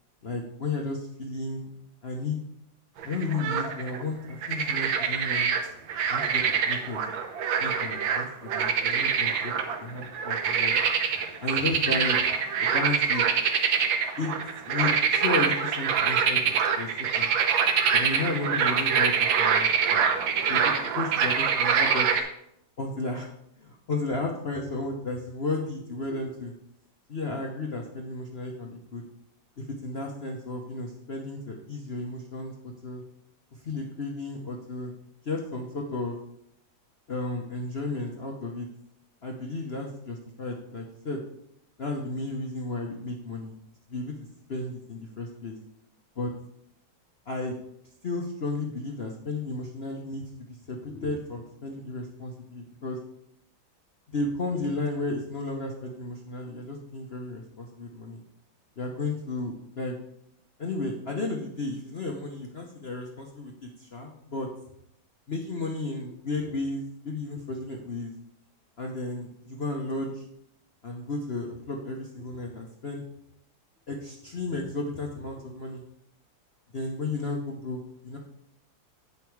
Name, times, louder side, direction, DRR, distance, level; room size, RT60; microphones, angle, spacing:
voice 1, 0.2-1.7 2.0-2.4 3.0-5.5 6.1-7.0 7.6-8.3 8.5-9.5 9.8-10.8 11.4-12.2 12.6-13.2 14.2-14.3 14.6-16.9 17.2-17.3 17.9-20.1 20.5-22.1 22.8-23.3 23.6-26.5 27.1-29.0 29.6-32.5 32.8-33.0 33.6-34.9 35.2-36.2 37.1-38.7 39.2-41.2 41.8-43.5 43.9-44.1 44.5-45.6 46.2-46.3 47.3-47.6 48.0-50.2 50.5-53.0 54.1-58.2 58.8-60.0 60.6-64.5 65.3-68.1 68.8-70.2 70.8-73.0 73.9-75.8 76.7-78.2, left 2 dB, 50° left, 0 dB, 0.8 m, -33 dB
sound 1, 3.0-4.0 4.4-5.6 5.9-22.2, right 7 dB, 75° right, 1.5 m, -25 dB
8.8 x 5.6 x 4.6 m, 0.75 s
omnidirectional pair, 2.1 m